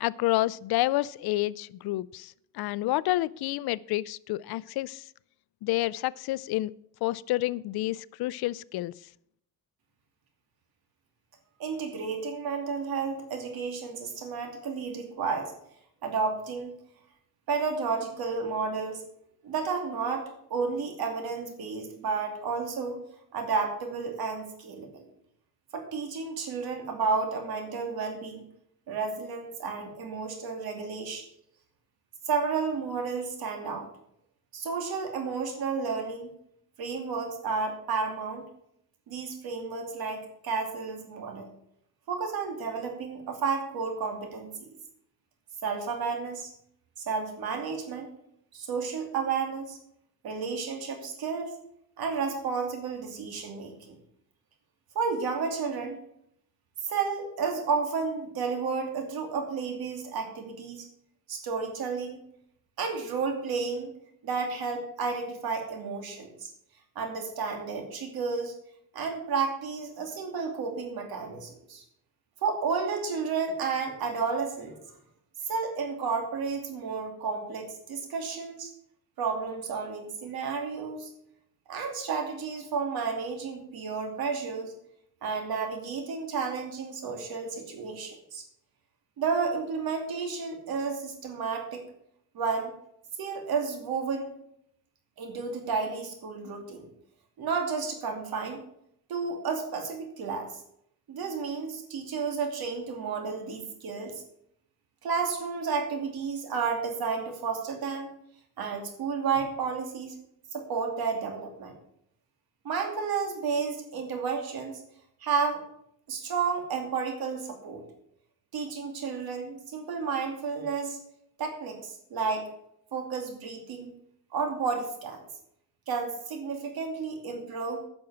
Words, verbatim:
across diverse age groups, and what are the key metrics to access their success in fostering these crucial skills? Integrating mental health education systematically requires adopting pedagogical models that are not only evidence based but also adaptable and scalable. For teaching children about a mental well being, resilience, and emotional regulation, several models stand out. Social emotional learning frameworks are paramount. These frameworks, like Castle's model, focus on developing a five core competencies: self awareness, self management, social awareness, relationship skills, and responsible decision making. For younger children, Cell is often delivered through a play-based activities, storytelling, and role-playing that help identify emotions, understand their triggers, and practice a simple coping mechanisms. For older children and adolescents, Cell incorporates more complex discussions, problem-solving scenarios, and strategies for managing peer pressures and navigating challenging social situations. The implementation is systematic when C L is woven into the daily school routine, not just confined to a specific class. This means teachers are trained to model these skills. Classrooms activities are designed to foster them, and school wide policies support their development. Mindfulness based interventions have strong empirical support. Teaching children simple mindfulness techniques like focused breathing or body scans can significantly improve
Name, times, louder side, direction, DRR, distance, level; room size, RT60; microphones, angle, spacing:
voice 1, 0.0-2.3 2.6-5.0 5.6-6.7 7.0-8.9, left 17 dB, 90° left, 21 dB, 0.5 m, -29 dB
voice 2, 11.6-15.5 16.0-16.7 17.5-19.0 19.4-23.0 23.3-25.1 25.7-28.5 28.9-31.2 32.3-33.9 34.5-36.3 36.8-38.4 39.1-41.5 42.1-44.5 45.6-46.5 47.1-48.1 48.5-49.8 50.2-51.6 52.0-54.0 54.9-56.0 56.8-60.9 61.3-62.2 62.8-63.9 64.2-66.5 67.0-68.5 68.9-71.8 72.4-74.8 75.4-78.7 79.2-81.1 81.7-84.7 85.2-88.4 89.2-91.8 92.3-92.7 93.2-94.3 95.2-96.9 97.4-98.6 99.1-100.6 101.1-104.1 105.0-108.1 108.6-110.1 110.5-111.8 112.6-114.8 115.2-115.6 116.1-117.8 118.5-121.0 121.4-122.5 122.9-123.9 124.3-125.3 125.9-127.8, right 5 dB, 80° right, 4 dB, 2.7 m, -31 dB
10.5 x 6.3 x 7.3 m, 0.72 s
cardioid pair, 120°, 36 cm